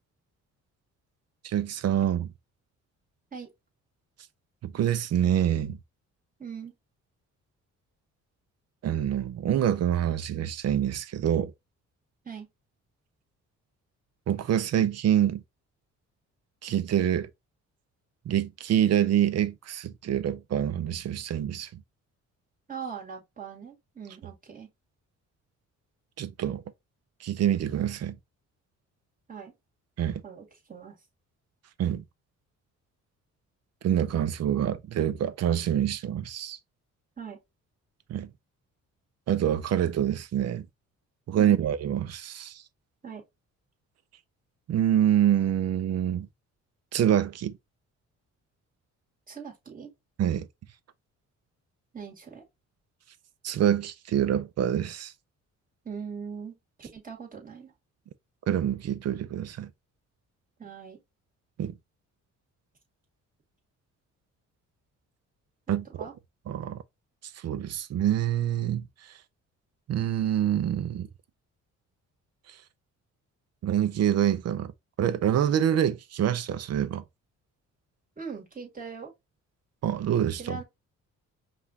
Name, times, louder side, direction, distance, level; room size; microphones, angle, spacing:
voice 1, 1.4-2.3 4.6-5.8 8.8-11.5 14.3-15.4 16.6-17.3 18.3-21.8 26.2-26.6 27.2-28.2 30.0-30.2 31.8-32.0 33.8-36.6 38.1-38.3 39.3-40.7 41.3-42.6 44.7-46.3 46.9-47.6 50.2-50.5 53.4-55.1 58.5-59.7 61.6-61.7 65.7-65.8 66.5-66.8 67.4-68.9 69.9-71.1 73.6-74.7 75.0-77.0 79.8-80.6, right 10 dB, 55° right, 0.6 m, -26 dB
voice 2, 6.4-6.7 12.2-12.5 22.7-24.7 29.3-29.5 30.2-31.0 37.2-37.4 41.4-41.6 43.0-43.2 49.3-49.9 51.9-52.4 55.8-57.7 60.6-61.0 65.7-66.1 78.2-79.1 80.3-80.6, right 6 dB, 30° right, 2.0 m, -41 dB
5.3 x 2.5 x 2.8 m
cardioid pair, 90°, 30 cm